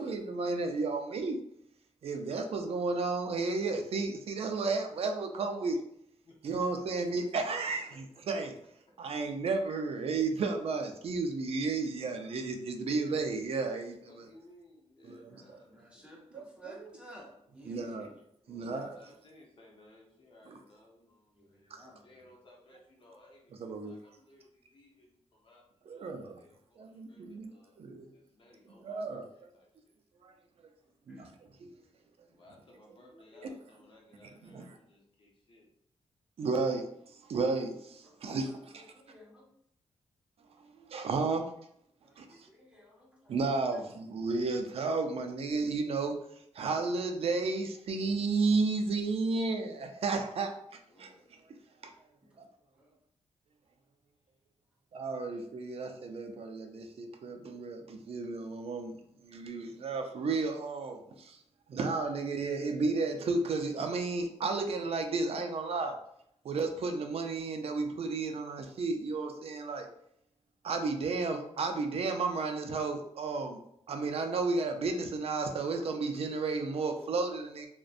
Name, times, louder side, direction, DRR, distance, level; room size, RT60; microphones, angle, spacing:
voice 1, 0.0-1.4 2.0-5.8 6.4-8.6 9.0-14.3 15.0-15.4 16.3-16.9 17.7-18.1 18.5-19.0 20.4-20.6 21.7-21.8 23.6-24.0 25.9-26.4 26.8-27.5 27.8-28.1 28.8-29.3 30.2-30.3 31.1-31.3 33.4-33.5 34.2-34.8 36.4-36.9 37.3-38.9 40.8-41.5 42.2-42.5 43.3-46.2 46.5-50.5 51.0-51.1 51.8-51.9 52.4-52.5 54.9-59.0 59.2-61.4 61.7-66.0 66.4-69.9 70.6-73.6 73.9-77.7, right 3 dB, 60° right, 5 dB, 0.4 m, -33 dB
voice 2, 6.2-7.2 11.9-12.5 14.1-16.2 18.5-21.7 22.0-25.1 25.3-25.6 25.9-26.1 26.4-27.8 28.1-29.7 32.3-35.7 50.9-51.3, left 1 dB, 50° left, -1 dB, 0.7 m, -60 dB
voice 3, 15.3-18.2 18.5-18.9 21.3-22.3 31.1-31.3 33.0-33.6 38.0-39.5 42.0-43.3 43.7-43.8 52.8-53.0, equal, 10° right, -3 dB, 0.5 m, -55 dB
2.5 x 2.1 x 2.4 m, 0.71 s
wide cardioid pair, 115°, 12 cm